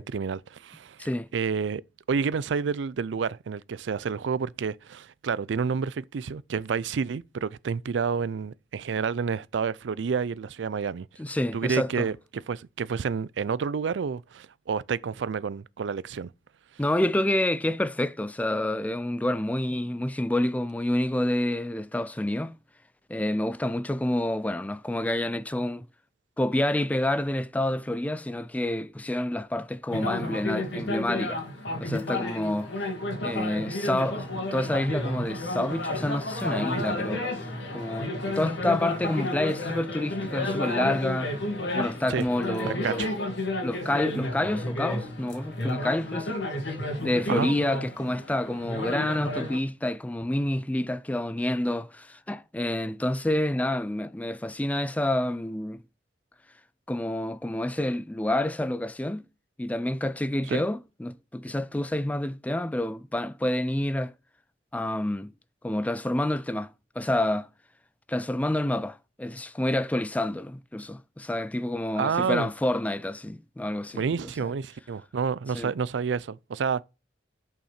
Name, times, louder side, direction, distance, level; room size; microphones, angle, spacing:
voice 1, 0.0-1.0 1.3-1.8 2.1-11.1 11.5-16.3 42.1-42.2 42.6-43.1 47.3-47.5 49.0-49.1 60.5-60.6 71.9-72.5 73.9-76.8, right 6 dB, 90° right, 0.4 m, -29 dB
voice 2, 11.2-12.1 16.8-22.6 23.1-25.9 26.4-31.4 31.8-32.7 33.2-37.5 37.7-41.3 41.7-43.0 43.6-46.4 47.0-55.8 56.9-59.3 59.6-64.1 64.7-65.3 65.6-66.7 67.0-67.5 68.1-74.5 75.5-75.7, left 1 dB, 10° left, 0.3 m, -28 dB
sound 1, 29.9-49.6, left 1 dB, 75° left, 2.5 m, -31 dB
7.1 x 5.7 x 5.8 m
head